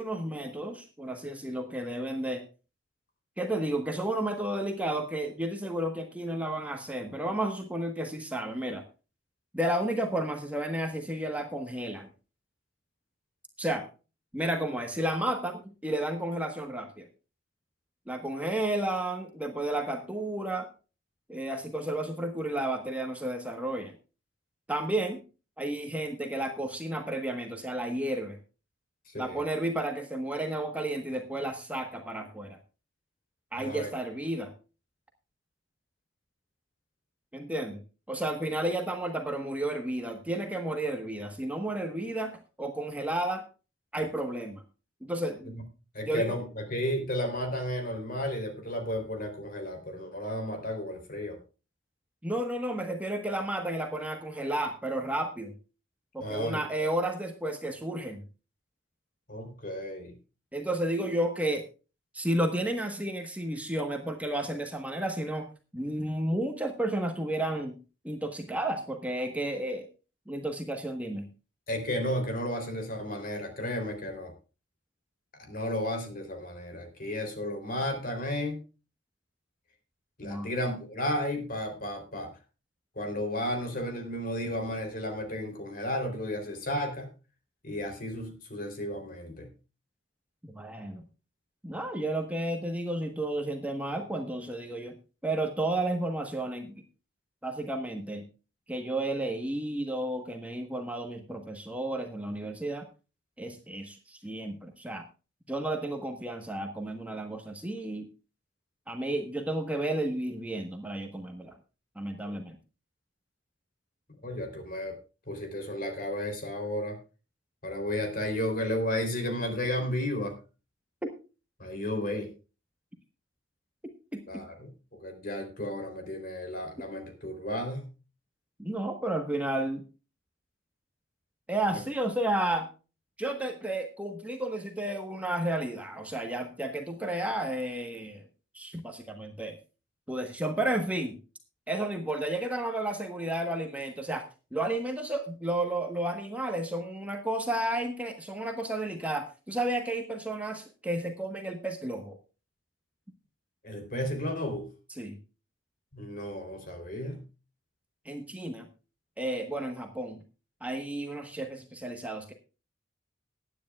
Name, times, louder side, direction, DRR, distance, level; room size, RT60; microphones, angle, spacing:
voice 1, 0.0-2.4 3.4-8.8 9.5-12.1 13.6-13.8 14.3-17.1 18.1-20.7 21.3-23.9 24.7-25.2 25.6-28.4 29.2-32.6 33.5-34.5 37.3-37.8 38.1-43.4 43.9-44.6 45.0-45.6 46.1-46.4 52.2-55.5 56.1-58.2 60.5-61.6 62.1-65.5 65.7-67.8 68.0-69.9 70.3-71.3 80.2-80.5 90.5-91.0 91.6-94.9 95.2-96.8 97.4-98.2 98.7-102.9 103.4-105.0 105.5-108.1 108.9-111.5 111.9-112.6 124.1-124.4 128.6-129.8 131.5-132.7 133.2-138.2 138.5-139.6 140.1-141.2 141.7-144.2 144.5-152.2 155.0-155.2 158.0-158.7 159.2-160.2 160.6-162.3, right 1 dB, 10° right, 3 dB, 1.3 m, -32 dB
voice 2, 29.1-29.4 33.5-33.9 45.9-51.4 56.2-56.6 59.3-60.1 71.7-74.3 75.4-78.6 80.2-82.3 83.0-87.1 87.6-89.5 114.2-115.0 115.3-117.0 117.6-120.3 121.6-122.3 124.3-124.7 125.0-127.9 153.6-154.7 155.9-157.2, left 1 dB, 50° left, 5 dB, 3.5 m, -33 dB
20.5 x 9.8 x 2.4 m, 0.32 s
head